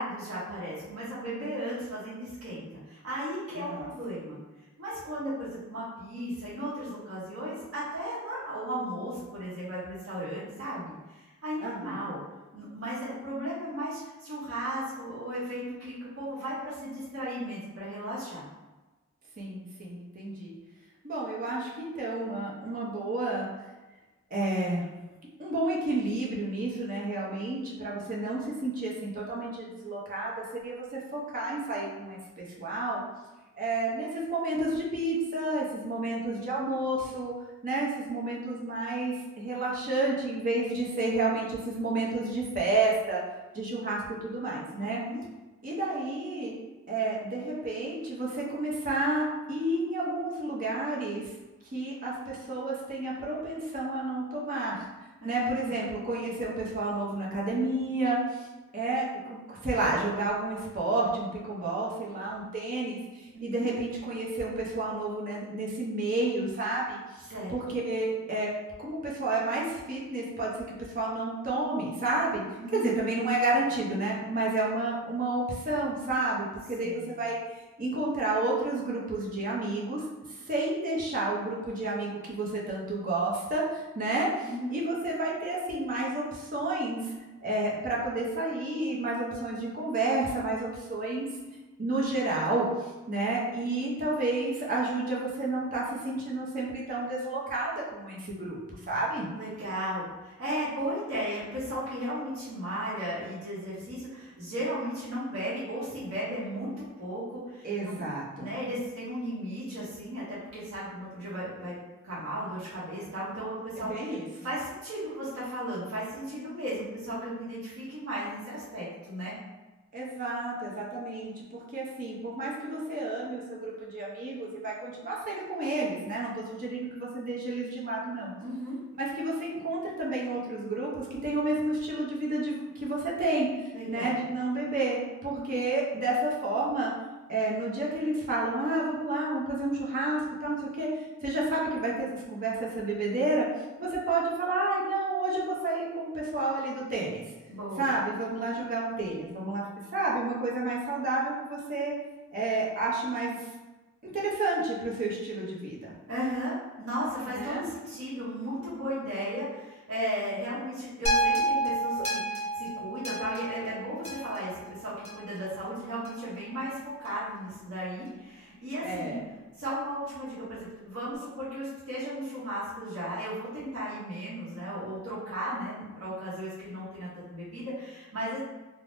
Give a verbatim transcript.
o chá aparece, começa a beber antes, fazendo esquenta. Aí que é o Nossa. problema. Mas quando é, por exemplo, uma pizza, em outras ocasiões, até é normal. O almoço, por exemplo, vai para o restaurante, sabe? Aí é Aham. normal. Mas é, o problema é mais churrasco, o evento que, que o povo vai para se distrair mesmo, para relaxar. Sim, sim, entendi. Bom, eu acho que então uma, uma boa, é, um bom equilíbrio nisso, né, realmente, para você não se sentir assim totalmente deslocada, seria você focar em sair com esse pessoal, é, nesses momentos de pizza, esses momentos de almoço, né, esses momentos mais relaxantes, em vez de ser realmente esses momentos de festa, de churrasco e tudo mais, né? Uhum. E daí, é, de repente, você começar a ir em alguns lugares que as pessoas têm a propensão a não tomar, né? Por exemplo, conhecer um pessoal novo na academia, é, sei lá, jogar algum esporte, um pickleball, sei lá, um tênis, e de repente conhecer um pessoal novo, né, nesse meio, sabe? Certo. Porque é, como o pessoal é mais fitness, pode ser que o pessoal não tome, sabe? Quer dizer, também não é garantido, né? Mas é uma, uma opção, sabe? Porque daí você vai encontrar outros grupos de amigos, sem deixar o grupo de amigo que você tanto gosta, né? E você vai ter, assim, mais opções é, para poder sair, mais opções de conversa, mais opções no geral, né? E talvez ajude a você não estar se sentindo sempre tão deslocada com esse grupo, sabe? Legal. É, boa ideia. O pessoal que realmente malha e de exercício geralmente não bebe, ou se bebe é muito pouco. Exato. Né? Eles têm um limite, assim, até porque sabe que no outro dia vai, vai ficar mal, dor de cabeça e tal. Então o pessoal. É bem isso. Faz sentido o que você está falando, faz sentido mesmo. O pessoal que eu me identifique mais nesse aspecto, né? Exato, exatamente, porque assim, por mais que você ame o seu grupo de amigos e vai continuar saindo com eles, né? Não estou sugerindo que você deixe eles de lado, não. Uhum. Mas que você encontre também outros grupos que tenham o mesmo estilo de vida de, que você tem, Legal. Né? De não beber, porque dessa forma, é, no dia que eles falam, ah, vamos lá, vamos fazer um churrasco e tal, não sei o quê, você já sabe que vai ter essas conversas, essa bebedeira, você pode falar, ah, não, hoje eu vou sair com o pessoal ali do tênis. Bom. Sabe, vamos lá jogar um tênis, vamos lá, sabe, uma coisa mais saudável que você é, ache mais interessante para o seu estilo de vida. Uhum. Nossa, faz é. todo sentido, muito boa ideia. É, realmente, eu sei que tem pessoas que se cuidam, tá? E é, é bom você falar isso, o pessoal que cuida da saúde realmente é bem mais focado nisso daí. E assim, é. só uma última dica, por exemplo, vamos supor que eu esteja no churrasco já, eu vou tentar ir menos, né, ou trocar, né, para ocasiões que não tenha tanta bebida, mas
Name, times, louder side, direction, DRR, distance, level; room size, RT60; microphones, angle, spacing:
voice 1, 0.0-4.4 4.8-12.2 12.5-18.5 44.8-45.2 55.2-55.7 63.3-63.7 67.3-67.5 72.6-72.9 76.8-77.2 84.4-84.8 99.3-108.0 108.4-111.8 112.0-114.2 114.4-119.3 128.4-128.8 133.7-134.2 135.3-135.6 147.5-147.9 148.3-148.6 156.1-169.2 169.6-178.4, equal, 85° right, -9 dB, 0.9 m, -35 dB
voice 2, 3.5-3.9 11.6-12.1 19.4-20.5 21.0-23.5 24.3-24.8 25.4-33.0 33.5-37.3 37.6-43.2 43.5-45.0 45.6-46.5 46.9-51.3 51.7-54.9 55.2-58.5 58.7-67.0 67.5-68.5 68.8-70.5 70.9-72.4 72.7-77.4 77.8-80.0 80.5-84.3 84.7-87.1 87.4-91.3 91.8-99.3 107.6-108.5 113.9-114.3 119.9-128.3 129.0-133.5 133.9-136.9 137.3-140.9 141.2-143.5 143.8-147.2 147.8-149.7 149.9-151.9 152.3-153.4 154.0-155.9 157.3-157.6 162.0-162.1 168.8-169.2, right 2 dB, 40° right, -4 dB, 0.7 m, -30 dB
String echo, 161.1-165.4 166.1-166.2, right 2 dB, 30° left, 0.7 m, -30 dB
3.3 x 2.1 x 2.6 m, 1.1 s
head